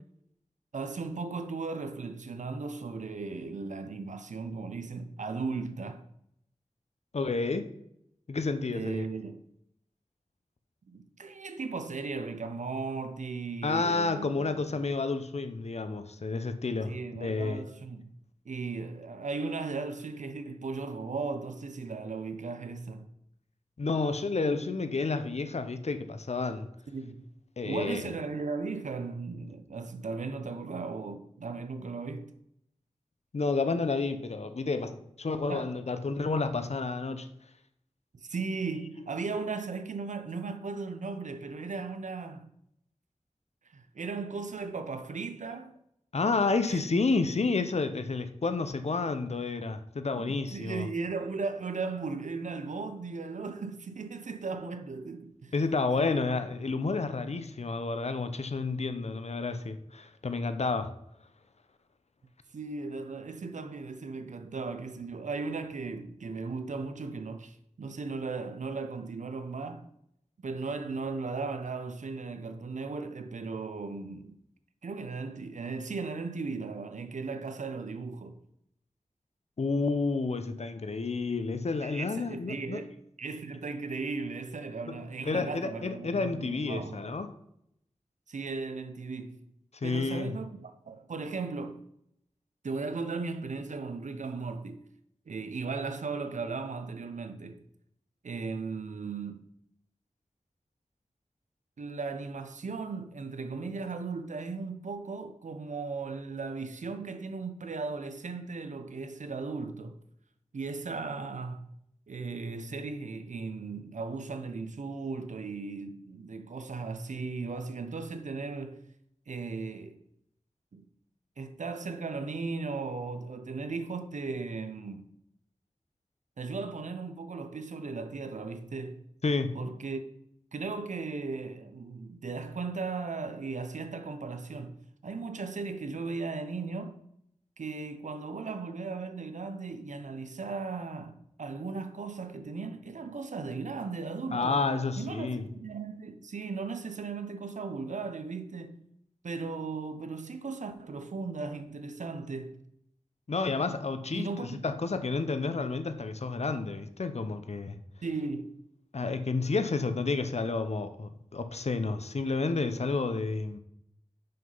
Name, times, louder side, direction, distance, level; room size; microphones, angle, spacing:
voice 1, 0.7-6.0 8.7-9.4 10.9-14.4 14.7-14.8 16.9-18.1 18.5-23.1 26.9-27.2 27.6-32.3 35.5-35.8 38.1-42.5 43.7-45.7 46.7-47.1 50.3-55.5 56.0-56.3 62.5-69.9 70.4-74.4 74.8-78.4 81.8-82.9 83.2-87.1 88.3-89.4 89.8-91.8 92.6-94.8 95.3-97.6 98.2-99.4 101.8-110.0 110.5-111.7 112.1-118.8 119.3-120.0 120.7-120.9 121.4-125.1 126.4-129.0 129.5-130.0 130.5-134.7 135.0-137.0 137.6-144.6 145.0-148.9 149.2-152.6 154.1-154.6 158.0-158.6, right 4 dB, 85° right, 0.7 m, -37 dB
voice 2, 7.1-7.7 8.3-9.0 13.6-17.6 23.8-26.7 27.6-28.1 33.3-37.3 46.1-50.9 55.5-60.9 79.6-82.8 84.9-87.3 89.8-90.3 129.2-129.5 144.3-145.4 153.3-157.8 158.9-163.6, left 3 dB, 60° left, 0.7 m, -30 dB
5.7 x 5.4 x 5.4 m
wide cardioid pair, 55°, 12 cm